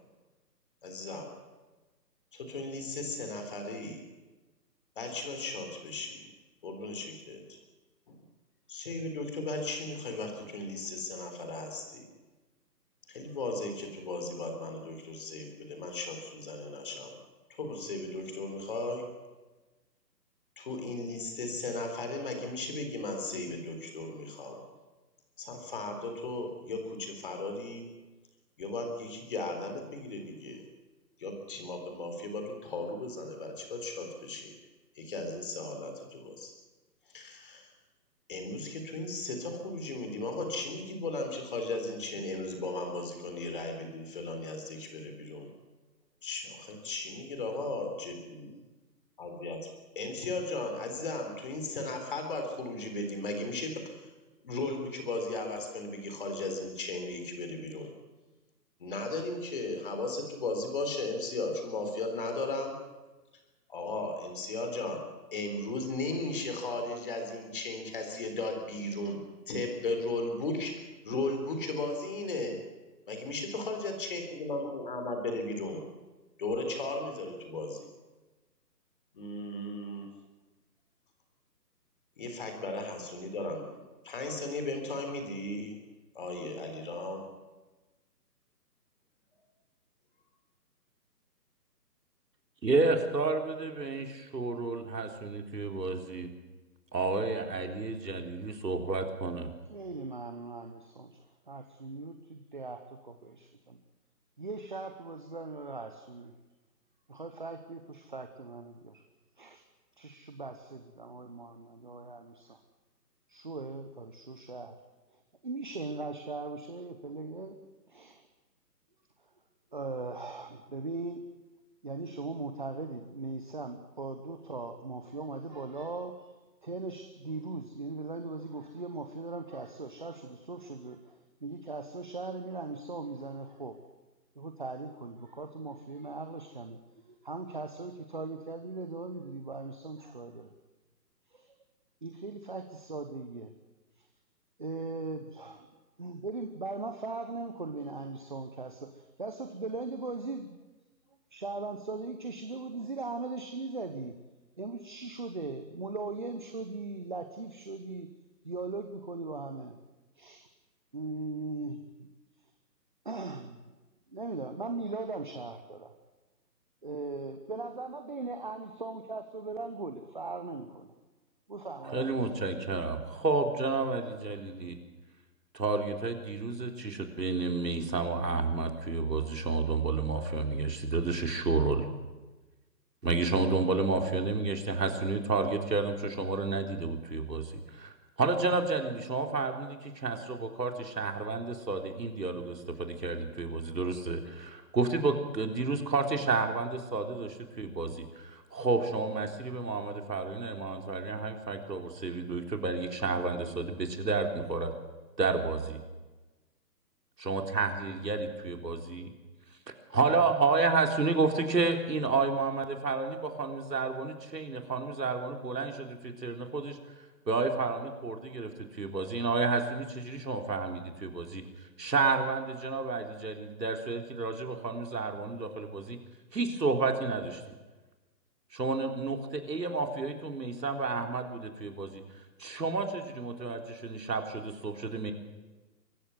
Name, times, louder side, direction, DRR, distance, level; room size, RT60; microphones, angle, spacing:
voice 1, 0.8-1.3 2.3-4.0 5.0-6.2 6.6-7.6 8.1-8.2 8.7-12.1 13.1-17.2 17.5-19.1 20.6-24.6 25.4-27.9 28.6-30.7 31.2-34.5 35.0-36.5 37.1-37.7 38.3-45.5 46.2-48.6 49.2-49.6 50.0-54.1 54.4-57.9 58.8-62.7 63.7-65.1 65.3-69.2 69.5-70.7 71.0-72.6 73.1-75.8 76.4-77.9 79.1-80.1 82.2-83.7 84.0-85.8 86.2-87.2, left 2 dB, 30° left, 5 dB, 3.8 m, -36 dB
voice 2, 92.6-96.3 96.9-99.5 171.9-174.8 175.5-181.8 183.0-204.7 205.2-205.8 207.2-209.1 209.9-216.8 217.3-221.4 221.8-226.0 226.3-227.4 228.5-232.0 232.4-235.1, right 3 dB, 75° right, 4 dB, 3.9 m, -31 dB
voice 3, 99.7-103.8 104.4-106.3 107.1-109.0 109.4-109.6 110.0-112.6 113.3-114.8 115.4-118.3 119.7-121.3 121.8-126.3 126.6-133.9 134.4-136.8 137.1-140.5 141.3-141.5 142.0-143.5 144.6-145.7 146.0-150.6 151.3-154.2 154.6-158.1 158.4-159.8 160.2-160.5 160.9-162.1 163.0-163.6 164.1-165.9 166.8-170.9 171.5-172.3, right 3 dB, 30° right, 8 dB, 0.9 m, -39 dB
24.5 x 14.5 x 9.7 m, 1.2 s
hypercardioid pair, 170°, 50 cm